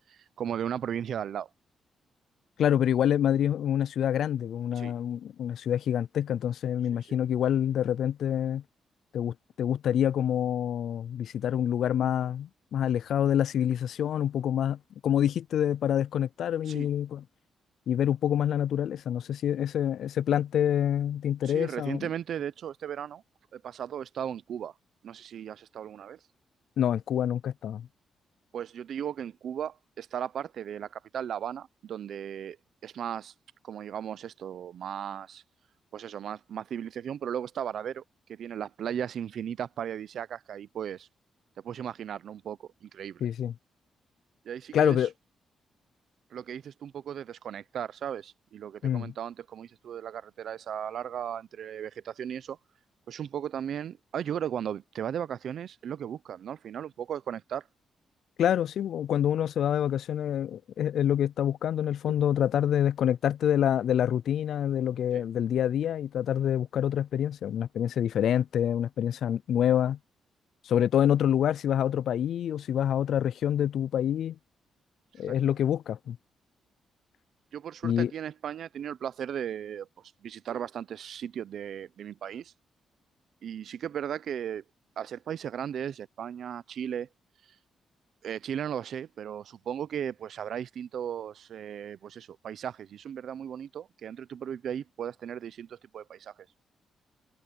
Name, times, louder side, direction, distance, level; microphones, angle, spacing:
voice 1, 0.1-1.5 4.8-5.0 16.7-16.9 21.4-23.2 23.5-24.7 25.0-26.2 28.5-32.6 32.8-33.3 33.6-35.4 35.9-38.0 38.3-41.1 41.6-43.3 44.4-45.1 46.3-52.6 53.1-57.7 62.1-62.2 65.1-65.2 75.3-75.4 77.5-79.9 80.2-82.5 83.4-84.6 85.0-87.1 88.2-96.3, right 9 dB, 60° right, 0.6 m, -36 dB
voice 2, 2.6-8.6 9.1-17.2 17.9-22.1 26.8-27.9 43.2-43.5 44.7-45.1 48.8-49.1 58.4-70.0 70.6-74.4 75.2-76.2 77.8-78.1, left 10 dB, 65° left, 0.4 m, -27 dB
wide cardioid pair, 165°, 0 cm